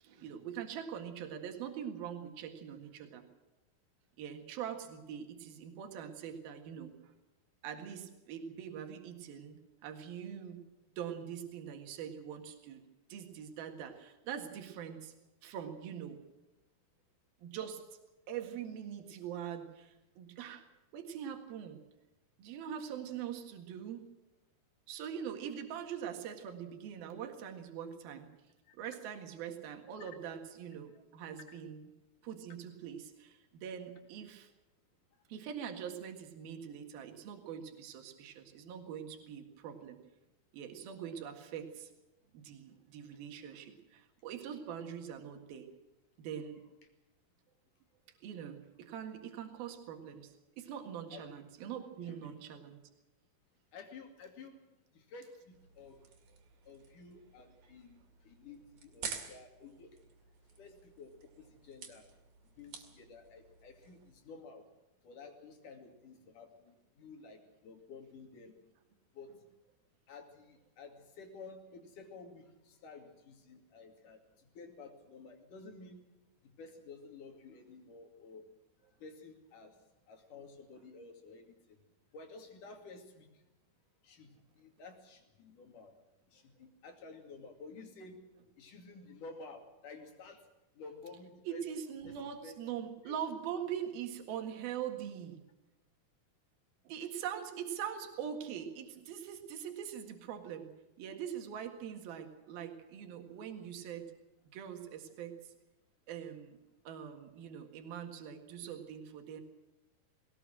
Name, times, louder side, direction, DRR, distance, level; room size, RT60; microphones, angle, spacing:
voice 1, 0.0-3.2 4.2-7.1 7.6-10.6 11.0-12.8 13.1-15.1 15.4-16.2 17.4-17.8 18.3-20.7 20.9-21.8 22.4-24.0 24.9-28.3 28.7-31.8 32.2-34.5 35.3-40.0 40.5-41.9 42.3-45.7 46.2-46.6 48.2-52.8 91.5-95.4 96.9-100.7 101.0-104.1 104.5-105.5 106.1-106.6 106.9-109.4, right 8 dB, 75° right, 6 dB, 3.6 m, -43 dB
voice 2, 52.0-52.4 53.7-54.6 54.9-56.0 56.7-60.0 60.6-62.1 62.6-64.7 65.0-68.6 69.1-69.3 70.1-76.0 76.4-78.4 79.0-79.8 80.1-81.8 82.1-83.4 84.0-85.9 86.3-88.2 88.6-90.4 90.7-91.6 92.0-92.6 93.0-93.2, left 4 dB, 60° left, 4 dB, 3.9 m, -52 dB
sound 1, 55.5-64.1, right 6 dB, 55° right, 3.6 m, -50 dB
20.5 x 19.0 x 7.6 m, 1.0 s
omnidirectional pair, 4.4 m